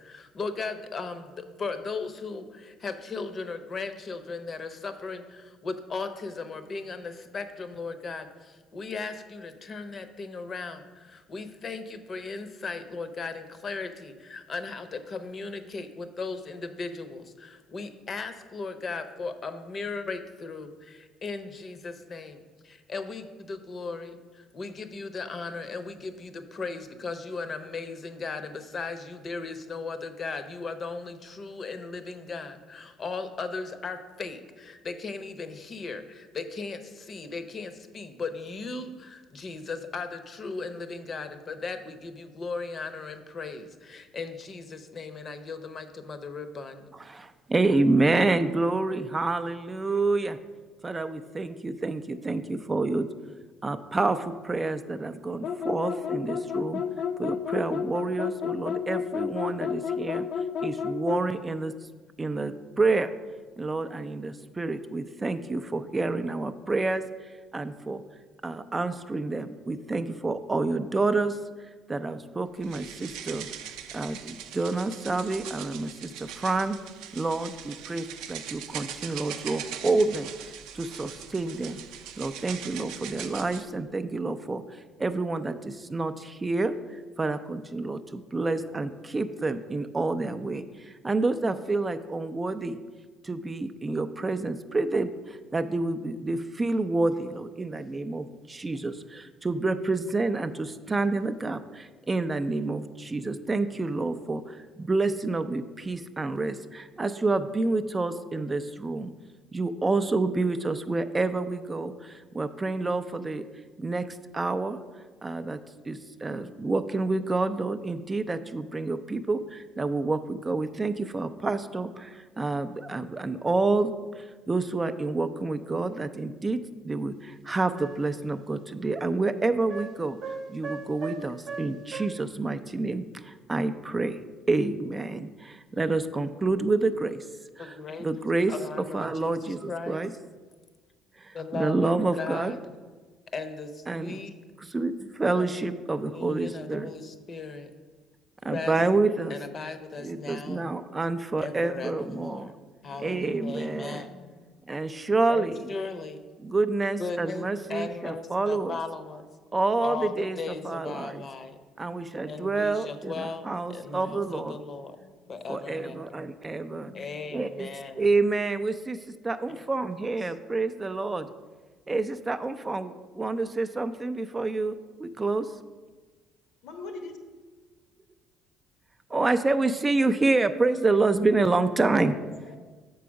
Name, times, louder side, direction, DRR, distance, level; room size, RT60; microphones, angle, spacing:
voice 1, 0.0-46.8 137.6-140.0 141.3-142.6 143.3-144.3 145.4-147.7 148.4-148.8 149.3-150.8 151.4-152.5 152.8-154.1 155.3-156.2 157.0-159.3 159.8-161.6 162.3-165.0 165.3-166.0 166.9-168.1 169.5-169.6 170.2-170.3, left 4 dB, 35° left, 9 dB, 0.7 m, -37 dB
voice 2, 47.1-50.4 50.8-53.1 53.6-56.8 57.2-60.2 60.6-61.7 62.2-63.1 63.6-67.0 67.5-68.0 68.4-71.4 71.9-73.5 73.9-76.8 77.1-81.8 82.2-86.7 87.2-92.8 93.2-109.1 109.5-113.5 113.8-114.8 115.2-115.6 115.9-130.2 130.5-134.2 134.5-137.2 137.6-137.8 138.0-138.5 138.9-140.1 141.2-142.6 143.9-144.2 144.6-146.9 148.4-149.4 150.0-152.5 153.0-154.0 154.7-155.7 156.4-158.8 159.5-161.3 161.8-164.6 165.5-166.9 167.3-167.7 168.0-169.0 169.2-171.3 171.9-175.5 179.1-182.1, right 3 dB, 20° right, 10 dB, 0.4 m, -28 dB
sound 1, 55.4-61.3, left 7 dB, 55° left, 0.4 m, -30 dB
sound 2, 72.6-83.6, right 9 dB, 85° right, 0.5 m, -41 dB
sound 3, 127.7-128.1 129.7-132.2, right 4 dB, 50° right, 0.8 m, -38 dB
voice 3, 152.8-154.8 160.5-161.2 161.8-162.0 165.0-165.6 166.6-167.8 176.6-177.2 181.9-182.6, left 3 dB, 80° left, 6 dB, 1.0 m, -47 dB
6.8 x 4.7 x 6.2 m, 1.4 s
cardioid pair, 110°, 0 cm